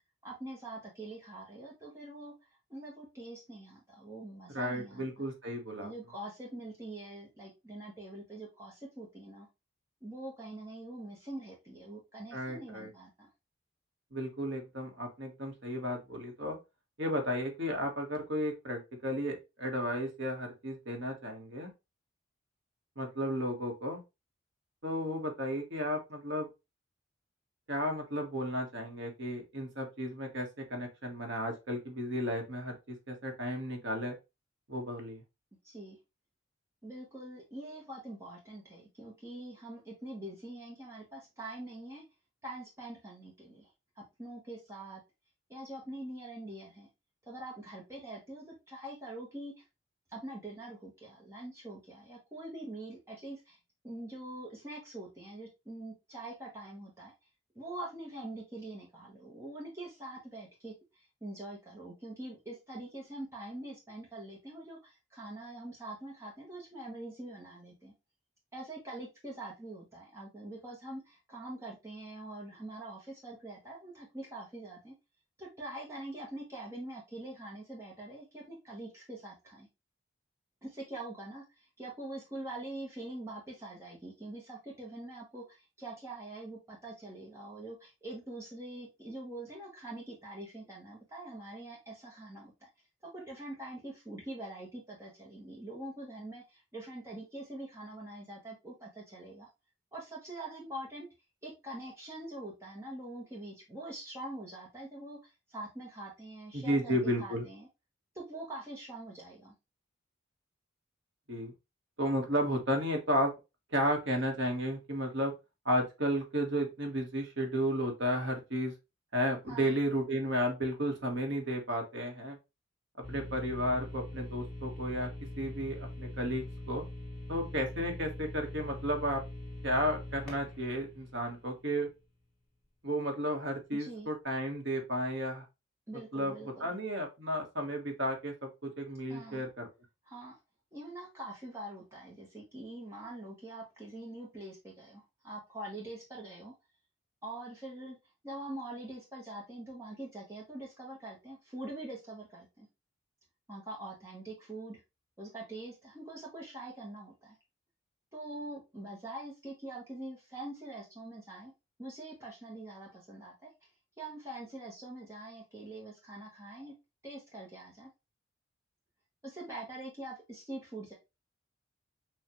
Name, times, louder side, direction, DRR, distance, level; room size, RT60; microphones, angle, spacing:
voice 1, 0.2-2.3 2.7-5.3 5.8-9.5 10.0-13.3 35.6-36.0 36.8-42.0 42.4-43.7 44.0-45.0 45.5-46.9 47.3-49.6 50.1-53.6 53.8-57.1 57.5-67.9 68.5-74.9 75.4-79.7 80.6-92.7 93.1-99.5 99.9-101.1 101.4-105.2 105.5-107.7 108.1-109.5 119.5-119.8 133.7-134.1 135.9-136.7 139.1-139.4 140.1-140.4 140.7-146.5 147.2-148.0 148.2-152.7 153.5-154.8 155.2-157.4 158.1-161.5 161.8-163.5 164.0-166.7 167.0-167.9 169.2-170.9, right 1 dB, 15° right, -3 dB, 1.1 m, -44 dB
voice 2, 4.5-5.9 12.3-12.9 14.1-16.6 17.0-21.7 23.0-24.0 24.8-26.5 27.7-34.1 34.7-35.2 106.5-107.4 111.3-111.5 112.0-113.3 113.7-115.3 115.6-118.7 119.1-122.4 123.1-125.1 125.4-126.8 127.3-129.2 129.6-131.9 132.8-135.4 136.1-139.7, equal, 70° right, 3 dB, 1.5 m, -33 dB
sound 1, 123.0-131.9, left 1 dB, 5° left, 1.8 m, -43 dB
6.3 x 2.6 x 3.1 m, 0.25 s
head